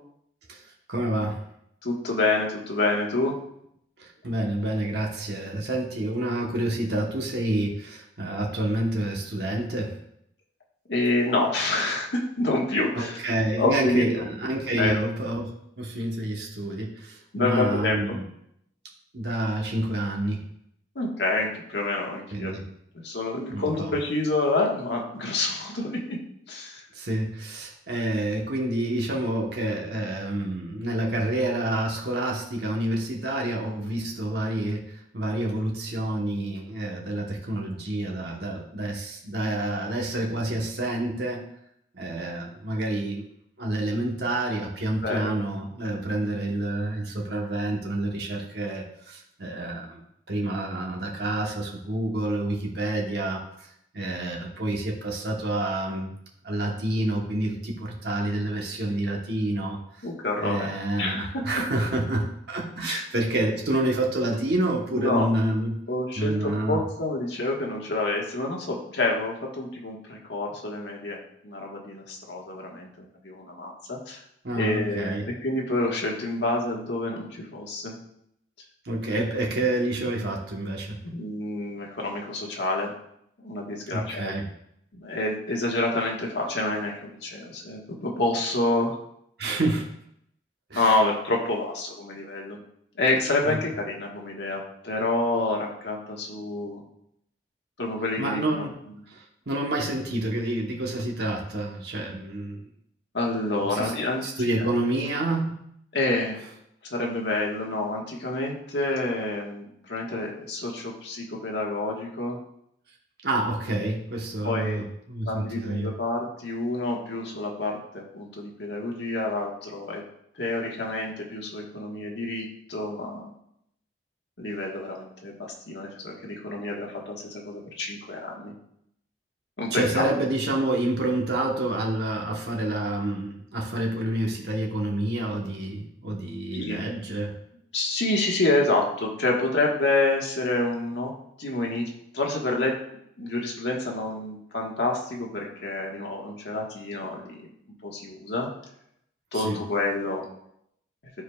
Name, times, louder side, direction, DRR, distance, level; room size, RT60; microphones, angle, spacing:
voice 1, 0.9-1.4 4.0-10.0 12.9-15.5 15.8-18.2 19.1-20.4 22.3-22.6 23.5-23.9 26.9-41.4 41.9-43.3 43.6-50.0 50.3-56.1 56.4-60.1 60.4-65.8 66.2-66.8 74.4-75.3 78.8-81.0 83.9-84.5 89.4-89.9 90.7-91.0 93.4-93.6 98.2-98.7 99.1-102.6 103.6-103.9 104.2-105.6 113.2-115.9 129.7-137.3 149.3-149.6, right 1 dB, 70° right, -1 dB, 1.1 m, -28 dB
voice 2, 1.8-3.4 10.9-13.2 13.6-14.2 14.8-15.0 17.3-18.2 20.9-22.6 23.0-26.2 26.5-26.8 45.0-45.3 60.0-60.7 61.0-61.4 62.9-63.0 64.9-65.3 65.9-71.2 71.4-74.2 74.5-78.0 81.0-82.9 83.4-84.3 84.9-89.0 90.7-92.6 92.9-96.8 97.8-98.7 103.1-104.7 104.9-105.1 105.9-106.4 106.9-112.4 114.4-114.8 115.2-120.0 120.4-123.3 124.4-128.5 129.6-130.1 136.5-136.8 137.7-141.1 141.4-141.9 142.1-142.8 143.2-147.4 147.8-148.5 149.3-150.2, left 2 dB, 85° left, -1 dB, 1.4 m, -28 dB
13.5 x 4.8 x 2.3 m, 0.74 s
head